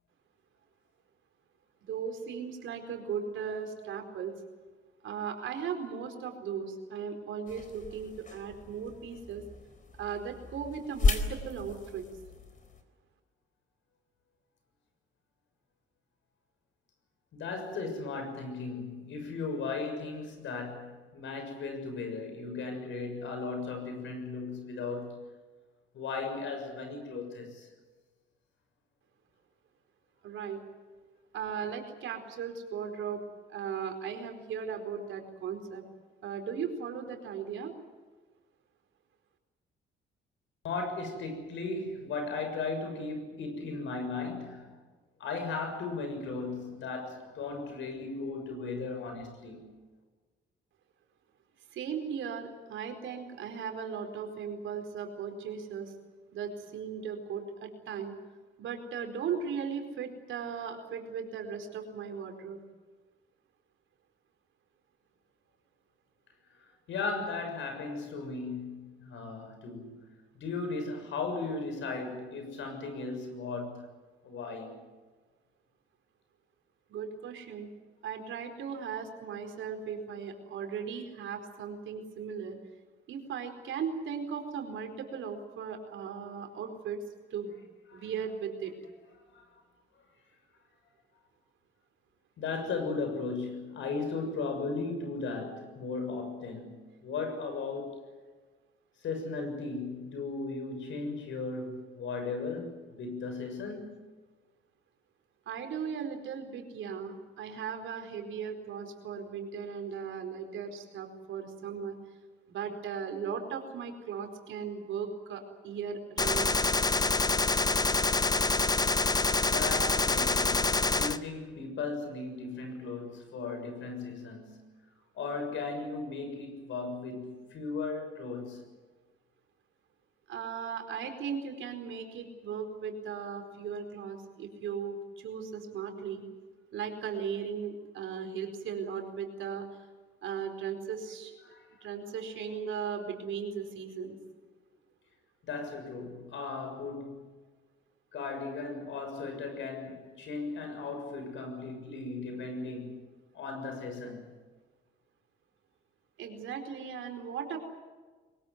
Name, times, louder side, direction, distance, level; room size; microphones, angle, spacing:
voice 1, 1.8-4.3 5.0-9.4 10.0-12.1 30.2-30.6 31.3-33.2 33.5-35.8 36.2-37.7 51.7-55.9 56.3-58.2 58.6-62.6 76.9-77.7 78.0-82.6 83.1-87.0 87.3-87.6 87.9-88.7 105.5-112.0 112.5-116.6 130.3-136.2 136.7-139.7 140.2-141.3 141.8-144.2 156.2-157.6, right 7 dB, 80° right, 4.5 m, -37 dB
sound 1, 7.5-12.8, left 3 dB, 40° left, 4.1 m, -34 dB
voice 2, 17.3-25.2 25.9-27.7 40.6-44.8 45.2-49.7 66.9-70.0 70.4-73.9 74.2-74.8 87.9-88.0 89.3-89.5 92.4-98.0 99.0-104.0 119.4-124.6 125.2-128.6 141.5-141.9 145.4-147.3 148.1-153.0 153.3-154.3, left 4 dB, 75° left, 6.9 m, -36 dB
Gunshot gunfire, 116.2-121.2, left 3 dB, 20° left, 1.1 m, -26 dB
22.5 x 21.0 x 9.4 m
cardioid pair, 90°, 20 cm